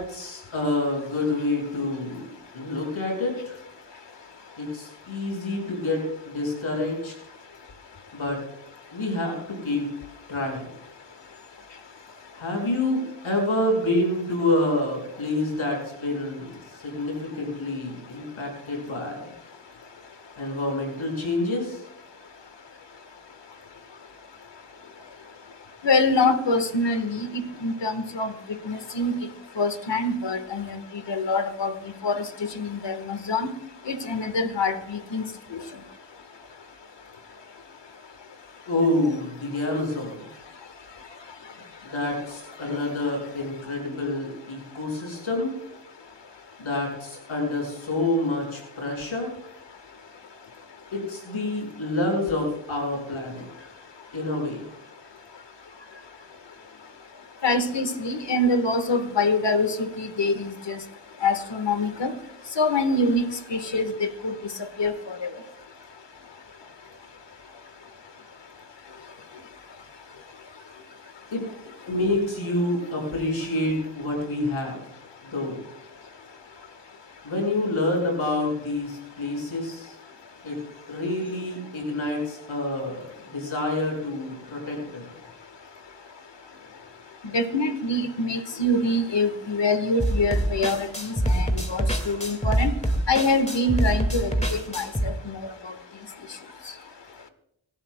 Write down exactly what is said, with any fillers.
That's a good way to look at it. It's easy to get discouraged, but we have to keep trying. Have you ever been to a place that's been significantly impacted by environmental changes? Well, not personally it- in terms of witnessing it firsthand, but I have read a lot about deforestation in the Amazon. It's another heartbreaking situation. Oh, the Amazon. That's another incredible ecosystem that's under so much pressure. It's the lungs of our planet, in a way. Pricelessly, and the loss of biodiversity there is just astronomical. So many unique species that could disappear forever. It makes you appreciate what we have, though. When you learn about these places, it really ignites a desire to protect them. Definitely, it makes you re-evaluate your priorities and what's truly important. I have been trying to educate myself more about these issues.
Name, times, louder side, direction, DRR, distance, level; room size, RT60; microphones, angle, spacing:
voice 1, 0.0-2.2 2.5-3.6 4.6-7.1 8.1-8.4 8.9-9.9 10.3-10.7 12.3-16.5 16.7-19.3 20.4-21.8 38.6-40.3 41.8-45.6 46.6-49.3 50.9-53.7 54.1-54.6 71.3-71.4 71.9-74.8 75.2-75.6 77.2-79.9 80.4-80.6 80.9-85.0, left 2 dB, 85° left, 0 dB, 5.8 m, -27 dB
voice 2, 25.8-28.3 28.6-29.1 29.6-30.8 31.1-31.8 32.0-33.5 33.9-35.2 57.4-60.8 61.2-62.1 62.6-64.3 64.8-65.3 87.3-92.7 93.1-95.4, left 2 dB, 60° left, 9 dB, 1.5 m, -25 dB
sound 1, 90.0-95.1, right 1 dB, 15° left, 2.0 m, -25 dB
26.0 x 12.5 x 2.2 m, 0.78 s
cardioid pair, 50°, 47 cm